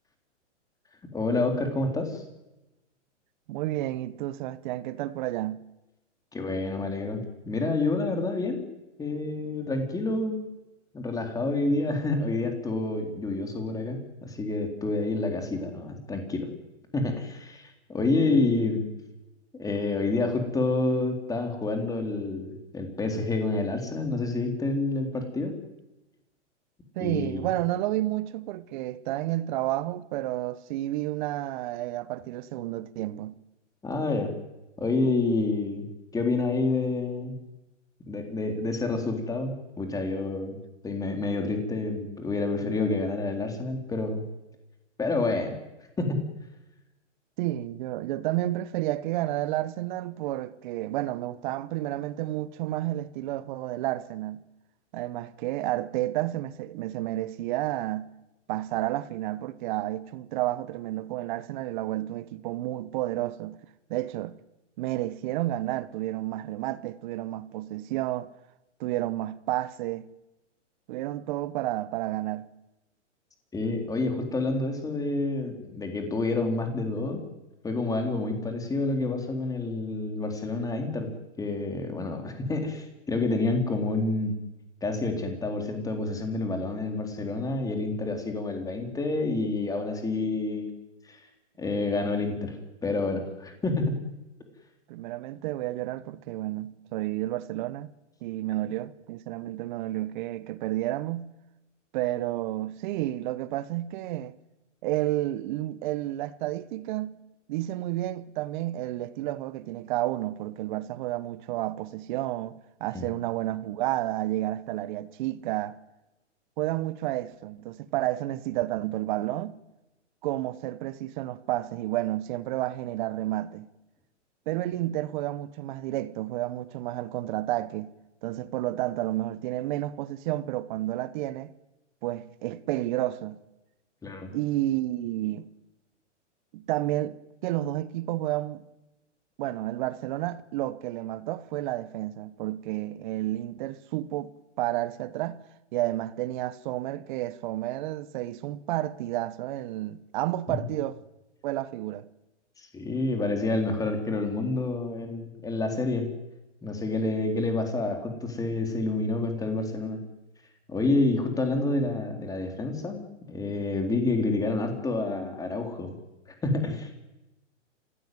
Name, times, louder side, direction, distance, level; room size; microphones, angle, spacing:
voice 1, 1.1-2.2 6.3-8.6 9.0-10.4 10.9-16.5 16.9-18.8 19.5-25.5 27.0-27.5 33.8-34.3 34.8-35.9 36.1-37.3 38.1-40.6 40.8-44.2 45.0-45.6 46.0-46.2 73.5-77.2 77.6-81.1 81.4-84.3 84.8-90.7 91.1-91.2 91.6-92.6 92.8-94.0 112.9-113.1 134.0-134.3 152.6-156.1 156.6-160.0 160.7-163.0 163.3-165.9 166.4-167.0, left 2 dB, 10° left, 3.8 m, -28 dB
voice 2, 3.5-5.6 18.2-18.5 26.9-33.3 47.4-54.5 54.9-58.1 58.5-63.6 63.9-64.4 64.8-68.3 68.8-70.1 70.9-72.5 94.9-97.9 98.2-101.3 101.9-104.3 104.8-107.2 107.5-112.5 112.8-115.8 116.6-119.6 120.2-123.7 124.5-127.9 128.2-131.5 132.0-133.4 134.3-135.5 136.5-138.6 139.4-145.4 145.7-151.0 151.4-152.1, right 15 dB, 40° right, 1.1 m, -31 dB
28.5 x 16.5 x 9.3 m
hypercardioid pair, 140°, 36 cm